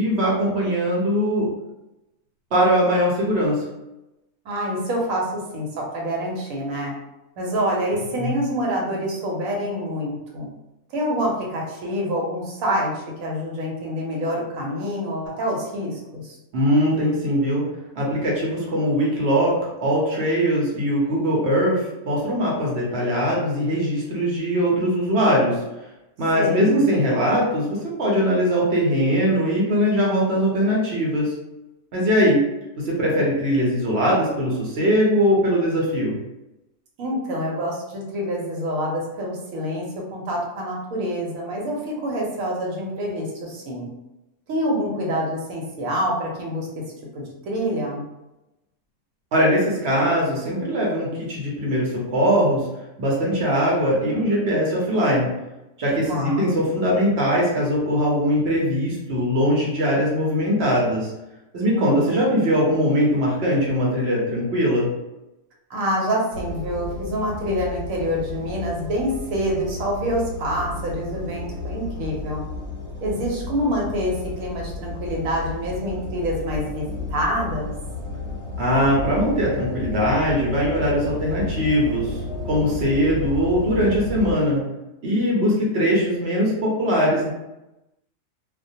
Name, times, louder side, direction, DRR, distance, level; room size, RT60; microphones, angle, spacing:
voice 1, 0.0-1.5 2.5-3.6 8.2-8.3 16.5-17.6 18.0-25.6 26.2-31.3 31.9-32.4 32.8-36.2 49.3-52.7 53.0-55.3 55.8-61.1 61.5-64.9 78.6-82.2 82.4-84.6 85.0-87.3, equal, 60° right, -4 dB, 0.9 m, -21 dB
voice 2, 4.4-6.9 7.4-10.5 10.9-16.4 26.3-26.8 37.0-39.9 40.1-43.9 44.5-46.8 47.1-48.0 56.1-56.5 61.7-62.3 65.7-72.4 73.0-77.7, equal, 90° right, -2 dB, 1.1 m, -26 dB
sound 1, 66.3-84.3, left 2 dB, 55° left, 0.7 m, -32 dB
2.3 x 2.2 x 2.6 m, 0.96 s
omnidirectional pair, 1.4 m